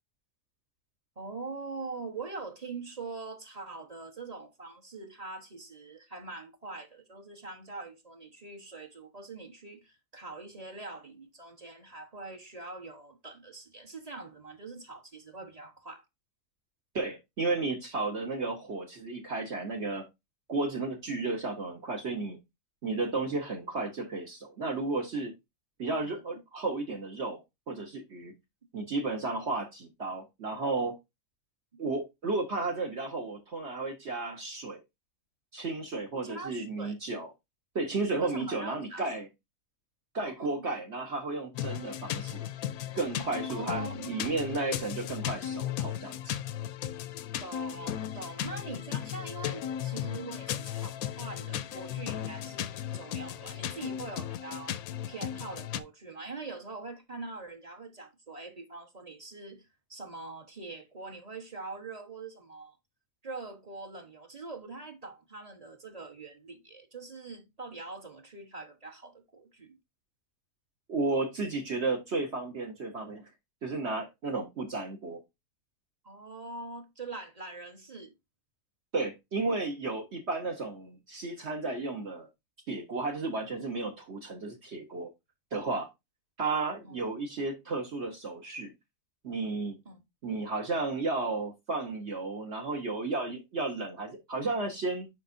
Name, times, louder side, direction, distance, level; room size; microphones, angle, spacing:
voice 1, 1.2-16.0 26.0-26.2 36.2-36.9 38.2-39.0 40.2-40.6 43.5-44.6 47.4-54.8 55.1-62.8 63.2-69.7 76.0-78.1 86.8-87.0 89.8-90.0, right 3 dB, 30° right, 1.2 m, -43 dB
voice 2, 16.9-20.0 20.5-22.4 22.8-25.3 25.8-27.4 27.7-28.3 28.7-31.0 31.8-34.8 35.5-37.3 37.7-39.3 40.1-42.5 42.9-46.4 70.9-73.2 73.6-75.2 78.9-82.3 82.7-85.1 85.5-85.9 86.4-88.7 89.2-89.8 90.2-95.1, right 3 dB, 50° right, 1.4 m, -33 dB
sound 1, 41.5-55.8, left 11 dB, 90° left, 1.1 m, -36 dB
7.4 x 5.3 x 2.6 m
omnidirectional pair, 1.5 m